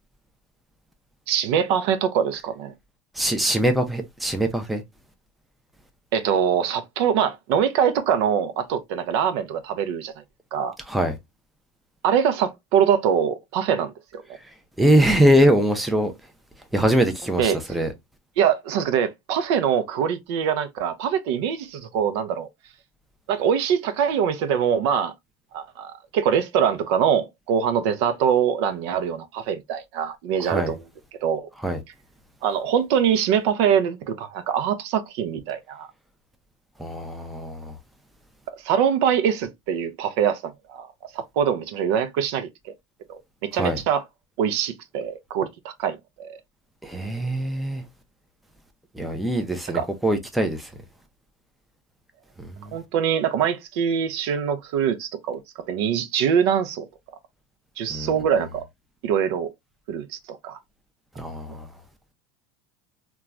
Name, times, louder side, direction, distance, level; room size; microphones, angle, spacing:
voice 1, 1.3-2.7 6.1-10.1 10.5-10.7 12.0-14.2 17.4-17.6 18.4-22.5 23.3-25.1 25.5-30.8 31.2-31.5 32.4-35.9 38.6-40.9 41.1-42.7 43.1-44.0 44.4-46.4 49.7-49.9 52.7-55.4 55.7-56.9 57.8-58.6 59.0-59.5 59.9-60.2 60.4-60.6, right 8 dB, 65° right, 0.6 m, -23 dB
voice 2, 3.2-4.8 10.9-11.1 14.8-16.1 16.7-17.9 30.4-30.7 31.6-31.8 36.8-37.7 43.6-43.8 46.8-47.8 48.9-50.7 52.4-52.7 57.9-58.1 61.2-61.7, right 1 dB, ahead, 0.5 m, -22 dB
2.9 x 2.3 x 2.4 m
supercardioid pair, 125°, 15 cm